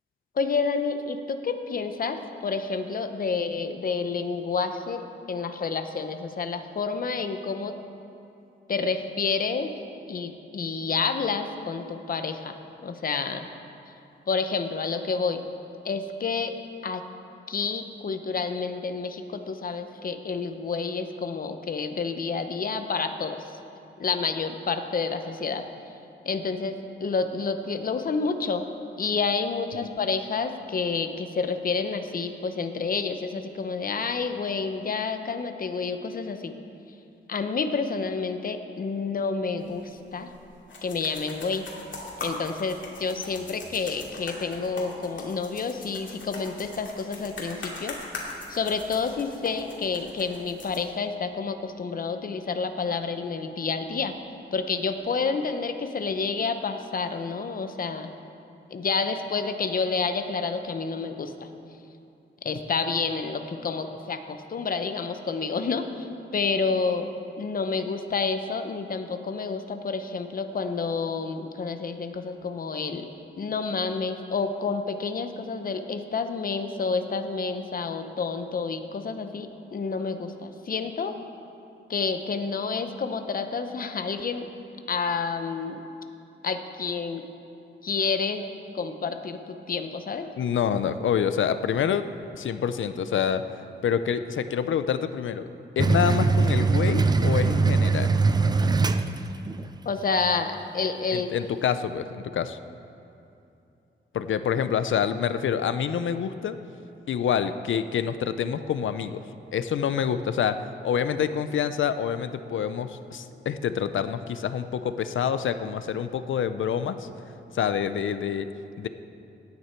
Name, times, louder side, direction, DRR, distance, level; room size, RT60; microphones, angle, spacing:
voice 1, 0.4-7.7 8.7-9.7 10.1-12.6 12.8-13.5 14.3-15.4 15.8-16.5 16.8-17.0 17.5-23.4 24.0-25.6 26.2-28.6 29.0-36.5 37.3-40.3 40.8-41.7 42.2-48.0 48.5-54.1 54.5-58.1 58.7-61.5 62.4-66.1 66.3-67.1 67.4-73.1 73.4-81.2 81.9-84.5 84.9-85.8 86.4-87.3 87.8-88.4 88.7-90.3 99.8-101.3, left 4 dB, 45° left, 7 dB, 0.8 m, -29 dB
sound 1, 39.6-50.8, left 2 dB, 75° left, 2.4 m, -41 dB
voice 2, 90.4-92.1 92.4-93.4 93.8-95.4 95.8-98.2 101.1-102.6 104.1-106.6 107.1-109.2 109.5-117.1 117.5-118.5 118.8-118.9, left 8 dB, 90° left, 11 dB, 0.6 m, -27 dB
sound 2, 95.8-99.6, right 4 dB, 20° right, 0.4 m, -22 dB
18.0 x 9.7 x 4.5 m, 2.7 s
wide cardioid pair, 145°, 20 cm